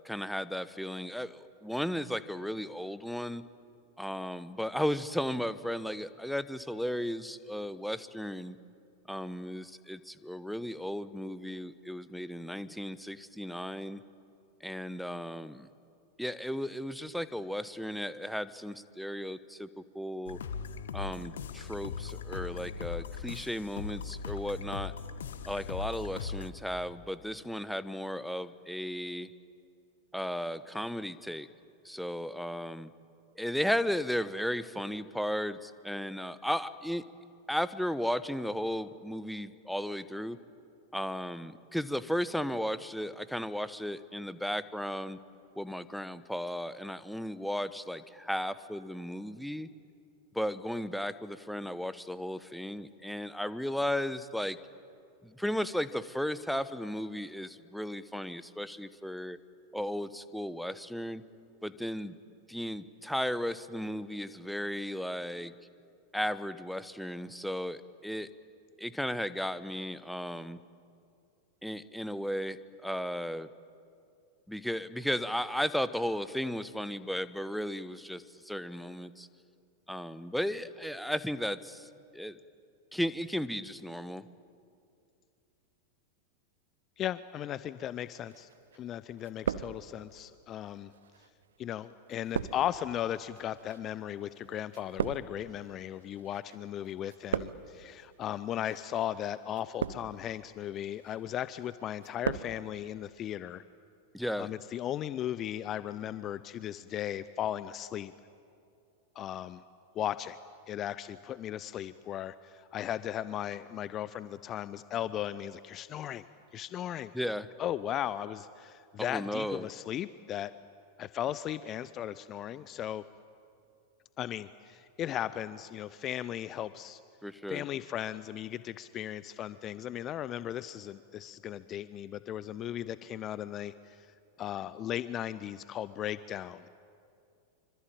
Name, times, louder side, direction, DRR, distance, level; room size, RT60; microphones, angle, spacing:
voice 1, 0.0-3.4 4.0-8.6 9.1-14.0 14.6-15.7 16.2-19.7 19.9-20.4 20.9-24.9 25.4-29.3 30.1-31.5 31.8-32.9 33.3-37.0 37.5-40.4 40.9-45.2 45.6-49.7 50.3-54.6 55.2-59.4 59.7-61.2 61.6-62.1 62.5-65.5 66.1-68.3 68.8-70.6 71.6-73.5 74.5-79.3 79.9-82.4 82.9-84.2 104.1-104.5 117.1-117.5 119.0-119.7 127.2-127.6, equal, ahead, 14 dB, 1.1 m, -35 dB
sound 1, 20.3-26.5, left 6 dB, 65° left, 1.3 m, -39 dB
voice 2, 87.0-88.5 88.7-90.9 91.6-103.6 104.4-108.1 109.1-109.6 109.9-110.4 110.7-116.2 116.5-117.1 117.6-120.5 121.0-123.1 124.2-127.0 127.5-134.1 134.4-136.7, left 11 dB, 30° left, 16 dB, 0.7 m, -36 dB
Opening and closing of a book, 88.3-88.9 89.2-90.2 90.9-96.6 96.8-97.9 98.6-98.9 99.5-100.3 100.8-101.2 101.6-102.5 102.8-102.9, right 8 dB, 65° right, 0.8 m, -37 dB
25.5 x 25.5 x 8.9 m, 2.5 s
figure-of-eight pair, 90°, 0 cm